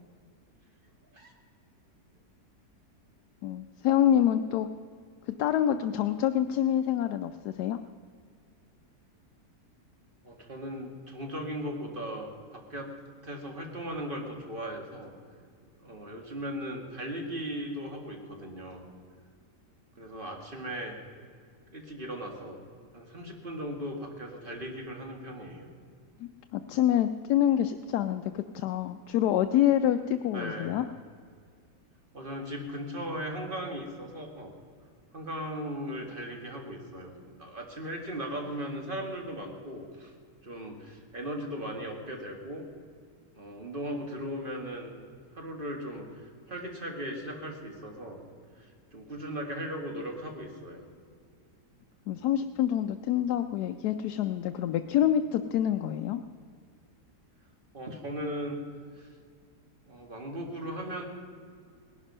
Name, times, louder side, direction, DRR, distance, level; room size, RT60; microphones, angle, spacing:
voice 1, 3.4-4.7 5.4-7.8 26.2-30.9 52.1-56.2, left 10 dB, 80° left, 8 dB, 1.1 m, -26 dB
voice 2, 10.2-12.9 13.2-15.1 15.8-18.8 20.0-21.0 21.7-22.6 22.9-25.7 30.3-30.8 32.1-34.5 35.1-40.1 40.4-42.7 43.4-44.9 45.3-48.2 48.6-50.9 57.7-58.6 59.0-59.1 59.9-61.0, equal, 30° right, 2 dB, 1.9 m, -38 dB
19.0 x 11.0 x 5.5 m, 2.1 s
omnidirectional pair, 1.8 m